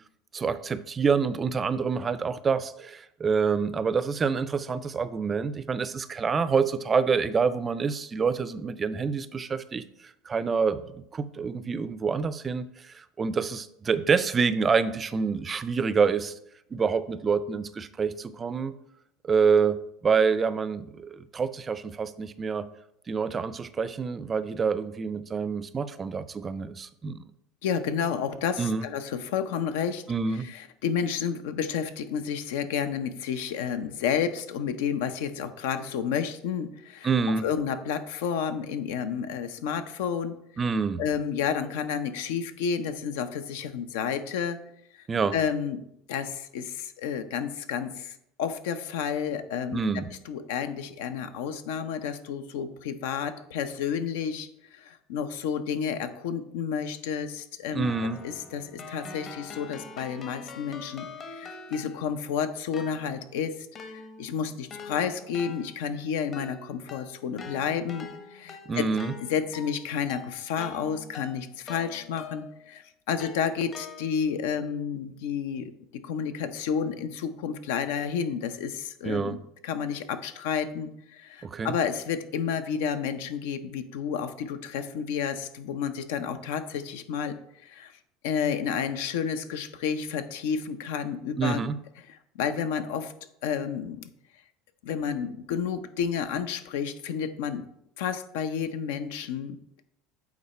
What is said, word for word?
zu akzeptieren und unter anderem halt auch das. Ähm, aber das ist ja 'n interessantes Argument. Ich meine, es ist klar heutzutage, egal wo man ist, die Leute sind mit ihren Handys beschäftigt, keiner guckt irgendwie irgendwo anders hin und dass es de deswegen eigentlich schon schwieriger ist, überhaupt mit Leuten ins Gespräch zu kommen, äh, weil ja, man, äh, traut sich ja schon fast nicht mehr, die Leute anzusprechen, weil jeder irgendwie mit seinem Smartphone da zugange ist. Mhm. Ja, genau, auch das, da Mhm. hast du vollkommen recht. Mhm. Die Menschen b beschäftigen sich sehr gerne mit sich, ähm, selbst und mit dem, was sie jetzt auch grad so möchten auf Mhm. irgend 'ner Plattform in ihrem, äh, Smartphone. Mhm. Ähm, ja, dann kann da nix schiefgehen, da sind sie auf der sicheren Seite. Ja. Ähm, das ist, äh, ganz, ganz oft der Fall. Ähm, da Mhm. bist du eigentlich eher 'ne Ausnahme, dass du so privat, persönlich noch so Dinge erkunden möchtest. Ähm, das Mhm. ist das ist tatsächlich so, dass bei den meisten Menschen diese Komfortzone halt ist: „Ich muss nichts preisgeben, ich kann hier in meiner Komfortzone bleiben, setz Mhm. setze mich keiner Gefahr aus, kann nichts falsch machen.“ Also, da geht die ähm, die die Kommunikation in Zukunft leider hin. Das ist Ja. ähm, kann man nicht abstreiten, Okay. aber es wird immer wieder Menschen geben wie du, auf die du treffen wirst, wo man sich dann auch tatsächlich mal, äh, in ein schönes Gespräch vertiefen kann über Mhm. weil wenn man oft ähm, wenn man genug Dinge anspricht, findet man fast bei jedem Menschen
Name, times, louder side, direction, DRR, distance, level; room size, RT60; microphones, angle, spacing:
voice 1, 0.3-9.8 10.3-16.3 16.7-18.7 19.2-19.8 20.0-22.7 23.1-27.3 28.6-28.8 30.1-30.5 37.0-37.4 40.6-41.0 45.1-45.3 49.7-50.1 57.7-58.2 68.7-69.1 79.0-79.4 81.4-81.7 91.4-91.8, right 5 dB, 25° right, 14 dB, 0.4 m, -27 dB
voice 2, 27.6-30.0 30.4-37.1 37.4-40.4 41.0-44.6 44.9-45.0 45.3-45.8 46.1-49.8 50.2-57.9 58.2-63.7 63.9-68.9 69.3-87.4 87.6-87.9 88.2-91.6 92.3-93.1 93.4-94.1 94.8-97.6 98.0-99.6, left 7 dB, 85° left, 11 dB, 0.6 m, -31 dB
Keyboard (musical), 57.8-62.3 62.7-72.7 73.2-74.4, left 4 dB, 35° left, 0.9 m, -44 dB
8.4 x 3.9 x 4.3 m, 0.77 s
supercardioid pair, 130°, 0 cm